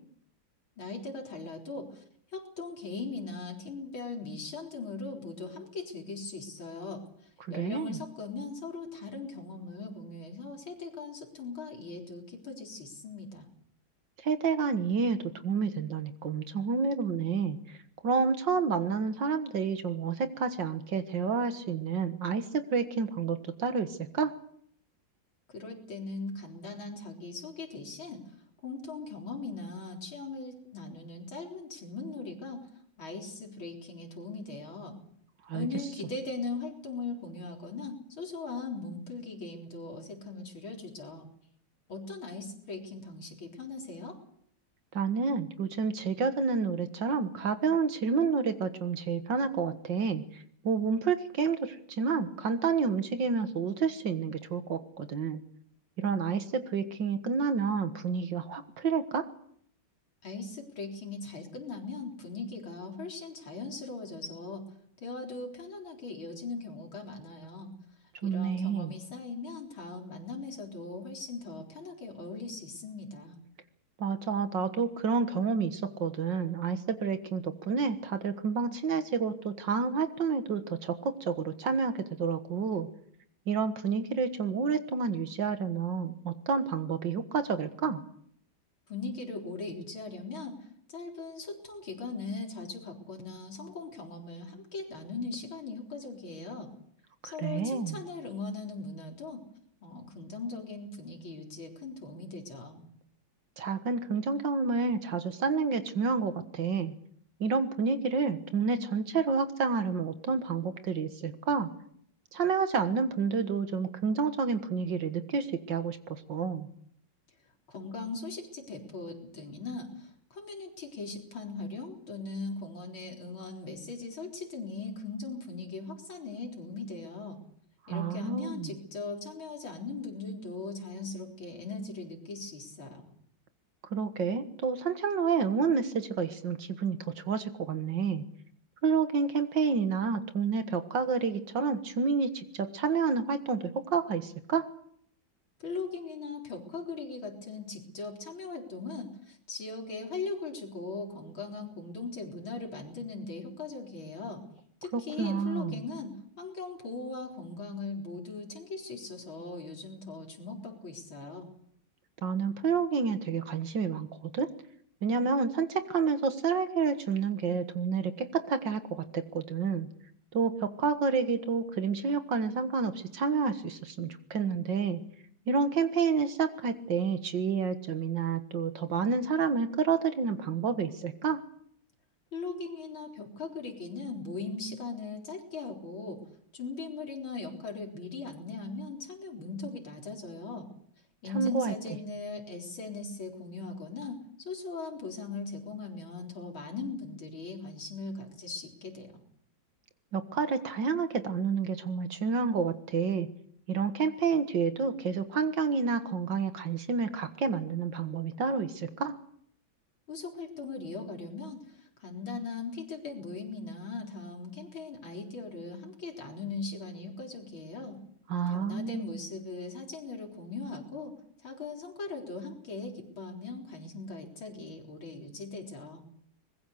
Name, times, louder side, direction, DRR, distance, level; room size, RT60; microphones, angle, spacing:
voice 1, 0.8-2.0 2.3-7.0 7.5-13.4 25.5-28.2 28.6-32.7 33.0-35.0 35.5-41.3 41.9-44.2 60.2-64.6 65.0-67.7 68.2-73.4 88.9-96.7 97.2-99.4 99.8-102.8 117.7-127.4 127.9-133.1 145.6-154.4 154.8-161.5 182.3-186.2 186.5-190.7 191.2-199.2 210.1-218.0 218.5-221.1 221.4-226.1, left 4 dB, 80° left, 1 dB, 4.7 m, -39 dB
voice 2, 7.4-8.0 14.2-17.8 18.0-24.3 35.5-35.7 44.9-55.4 56.0-59.3 68.2-68.9 74.0-82.9 83.5-88.0 97.2-98.0 103.6-106.9 107.4-111.7 112.3-116.7 127.9-128.7 133.9-138.2 138.8-144.7 154.9-155.8 162.2-164.5 165.0-169.9 170.3-175.0 175.5-181.4 191.3-191.7 200.1-203.3 203.7-209.2 218.3-219.1, right 5 dB, 65° right, 9 dB, 2.1 m, -29 dB
24.0 x 21.0 x 6.6 m, 0.67 s
omnidirectional pair, 2.2 m